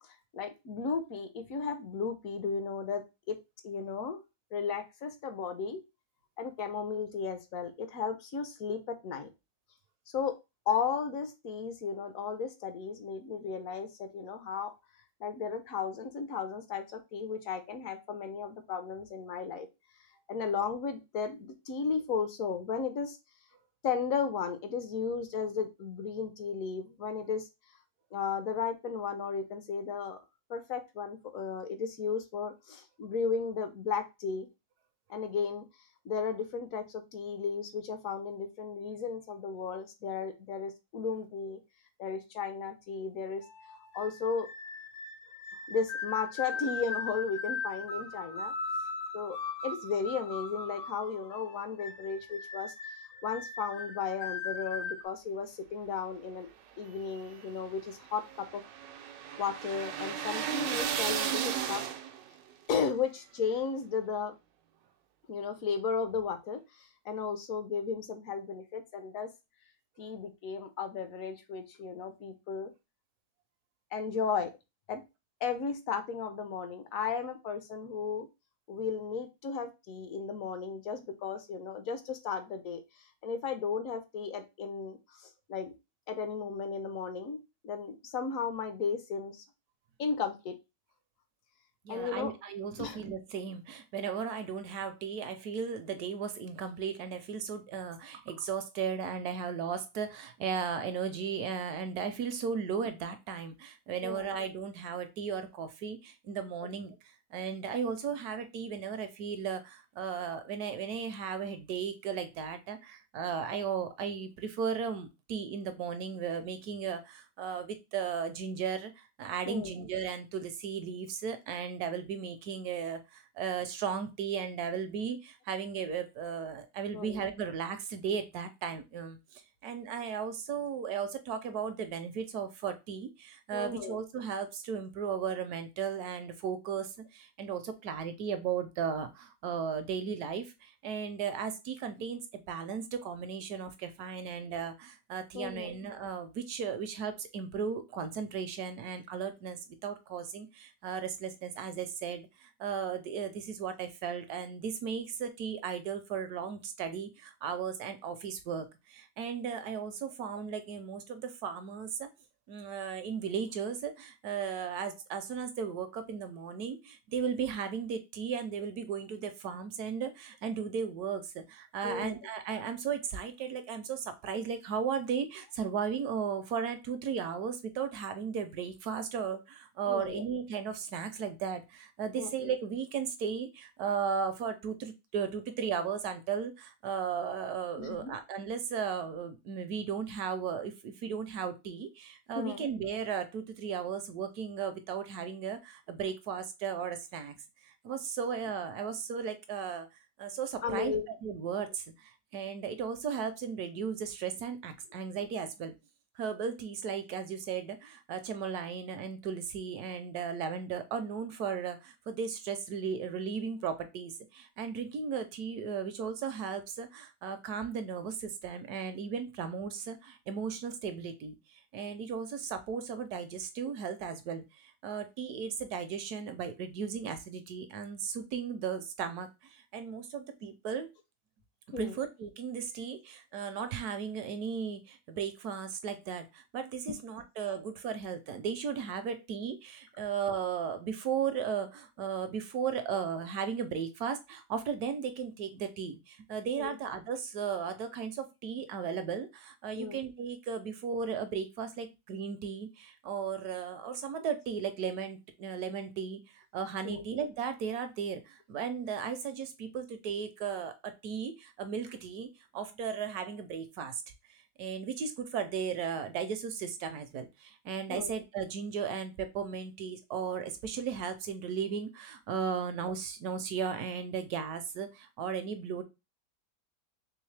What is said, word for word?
Like blue pea, if you have blue pea, do you know that it, you know, relaxes the body? And chamomile tea as well. It helps you sleep at night. So all these teas, you know, all these studies made me realize that, you know, how like there are thousands and thousands types of tea which I can have for many of the problems in my life. And along with that, the tea leaf also, when it is tender one, it is used as the green tea leaf. When it is uh, the ripened one, or you can say the perfect one, for, uh, it is used for brewing the black tea. And again, there are different types of tea leaves which are found in different regions of the world. There, there is oolong tea, there is China tea, there is also this matcha tea and all we can find in China. So it's very amazing, like how, you know, one beverage which was once found by an emperor because he was sitting down in an evening, you know, with his hot cup of water, and something was fell into his cup which changed the, you know, flavor of the water and also gave him some health benefits, and thus tea became a beverage which, you know, people enjoy at every starting of the morning. I am a person who will need to have tea in the morning, just because, you know, just to start the day. And if I don't have tea at in like at any moment in the morning, then somehow my day seems incomplete. And Yeah, you I, know, I also feel the same. Whenever I don't have tea, I feel the day was incomplete and I feel so uh, exhausted and I have lost uh, energy uh, and I feel so low at that time whenever I yeah, don't have a tea or coffee in the morning. And I also have a tea whenever I feel uh, uh, when I when I have a headache like that. Uh, I al- I prefer um, tea in the morning, uh, making uh, uh, with uh, ginger, adding mm, ginger and tulsi leaves, and I will be making a, a strong tea, and I will be having a, a- uh, I will be mm, having a relaxed day at that time. Um, and I also I also talk about the benefits of uh, tea, uh, which mm, also helps to improve our mental and focus, and also clarity about the uh, daily life. And uh, as tea contains a balanced combination of caffeine and uh, uh, mm, theanine, uh, which uh, which helps improve concentration and alertness without causing uh, restlessness. As I said, uh, the, uh, this is what I felt, and this makes uh, tea ideal for long study hours and office work. And uh, I also found, like, in most of the farmers. mm, Uh, in villages, uh, as as soon as they wake up in the morning, they will be having their tea and they will be going to their farms and and do their works. Uh, and mm, I, I- I'm so excited, like I'm so surprised, like how are they surviving uh, for uh, two three hours without having their breakfast or or mm, any kind of snacks like that. Uh, they say mm, like we can stay uh, for two to uh, two to three hours until uh, uh, unless uh, we don't have uh, if, if we don't have tea, uh, we mm, can bear uh, two to three hours working uh, without having a, a breakfast uh, or a snacks. I was so uh, I was so like uh, uh, so surprised by amazing. their words. And it also helps in reduce the stress and ax- anxiety as well. Herbal teas, like as you said, uh, chamomile and tulsi and uh, lavender, are known for uh, for their stress relie- relieving properties. And drinking a tea, uh, which also helps uh, calm the nervous system and even promotes uh, emotional stability. And it also supports our digestive health as well. Uh, tea aids the digestion by reducing acidity and soothing the stomach. And most of the people Mm, prefer taking this tea, uh, not having any breakfast like that. But this is not uh, good for health. They should have a tea uh, before uh, uh, before uh, having a breakfast. After then they can take the tea. Uh, there are the mm, others uh, other kinds of tea available. Uh, you mm, can take uh, before a breakfast, like green tea, or uh, or some other tea like lemon uh, lemon tea, uh, honey tea, like that there are there. And uh, I suggest people to take uh, a tea, a milk tea, after having a breakfast, and which is good for their uh, digestive system as well. And I mm, said uh, ginger and peppermint teas, or especially helps in relieving uh, naus- nausea and uh, gas or any bloat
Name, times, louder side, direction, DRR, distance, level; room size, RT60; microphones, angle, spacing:
voice 1, 0.3-3.4 3.6-4.2 4.5-5.8 6.4-9.3 10.1-10.3 10.7-14.7 15.2-19.7 20.3-23.2 23.8-27.5 28.1-30.2 30.5-34.5 35.1-35.6 36.0-41.6 42.0-43.4 43.9-44.5 45.7-48.5 49.1-49.4 49.6-52.7 53.2-56.5 56.8-58.6 59.4-61.9 62.7-64.3 65.3-69.3 70.0-72.7 73.9-74.5 74.9-75.0 75.4-78.3 78.7-82.8 83.2-85.7 86.1-87.4 87.6-89.4 90.0-90.5 91.9-92.3 92.8-93.0 104.0-104.3 119.5-119.7 126.9-127.2 133.5-134.0 145.3-145.7 171.8-172.1 179.9-180.2 182.2-182.5 187.8-188.2 192.4-192.6 200.6-201.1 231.7-232.0 232.8-232.9 246.6-246.8 249.8-250.0 256.8-257.0 267.9-268.1, left 6 dB, 65° left, 8 dB, 0.9 m, -34 dB
sound 1, 43.4-55.0, left 4 dB, 85° left, 1.5 m, -39 dB
sound 2, 56.9-62.4, right 9 dB, 85° right, 1.2 m, -35 dB
voice 2, 91.8-162.1 162.5-197.4 197.6-199.9 200.2-205.7 206.2-230.9 231.7-264.0 264.3-275.8, right 7 dB, 70° right, 9 dB, 1.0 m, -36 dB
3.6 x 3.3 x 3.2 m, 0.25 s
omnidirectional pair, 1.9 m